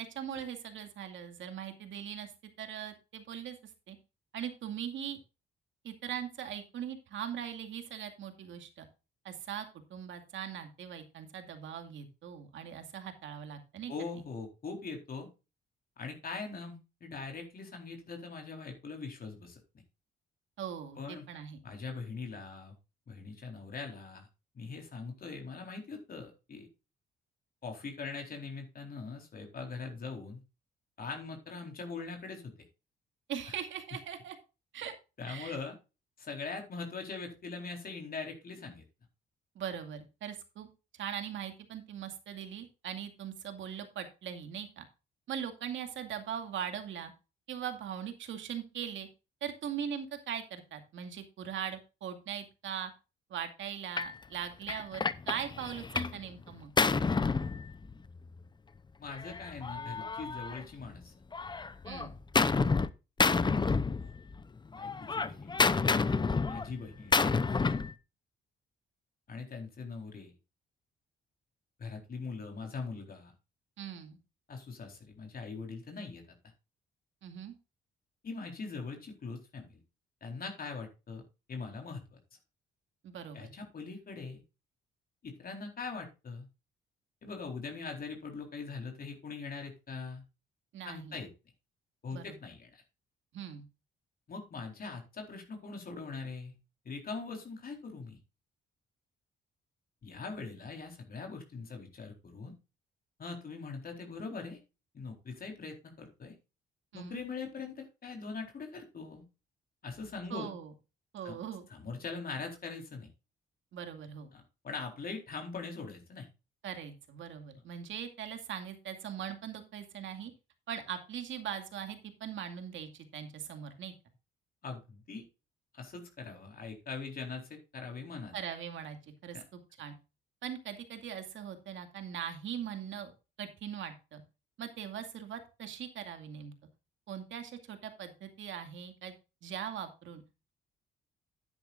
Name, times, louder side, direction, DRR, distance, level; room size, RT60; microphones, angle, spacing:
voice 1, 0.0-2.3 2.6-3.6 3.9-4.0 4.3-5.2 5.8-8.9 9.2-13.9 20.6-21.6 33.3-34.4 34.7-34.9 35.3-35.6 39.6-40.7 40.9-44.8 45.3-47.1 47.5-49.1 49.4-52.9 53.3-56.7 61.8-62.2 73.8-74.2 77.2-77.5 83.0-83.5 90.7-91.1 92.1-92.4 93.3-93.7 106.9-107.2 110.3-110.7 111.1-111.7 113.7-114.3 116.6-120.3 120.7-123.9 128.3-129.0 129.2-129.9 130.4-133.1 133.4-134.2 134.6-136.5 137.1-139.1 139.4-140.2, right 9 dB, 75° right, 6 dB, 2.3 m, -40 dB
voice 2, 13.9-15.3 16.0-19.6 21.0-21.2 21.6-22.7 23.1-24.3 24.5-26.7 27.6-30.4 31.0-32.5 33.5-33.6 35.2-35.8 36.2-38.8 59.0-61.1 63.5-64.1 64.8-65.8 66.5-67.4 69.3-70.3 71.8-73.3 74.5-76.2 78.2-79.8 80.2-81.2 81.5-82.2 83.3-84.4 85.2-86.5 87.2-90.2 90.8-91.3 92.0-92.8 94.3-96.6 96.8-98.2 100.0-102.5 103.2-104.6 104.9-106.3 106.9-109.2 109.8-110.5 111.2-111.4 111.7-113.1 114.3-116.3 124.6-125.2 125.7-128.4 129.3-129.4, left 4 dB, 50° left, 3 dB, 4.2 m, -42 dB
Gunshot gunfire, 54.0-54.2 54.7-56.2 56.5-58.2 59.1-61.0 61.3-62.9 63.2-64.4 64.7-67.9, left 4 dB, 20° left, 0.7 m, -29 dB
10.5 x 10.0 x 2.5 m, 0.29 s
cardioid pair, 90°, 20 cm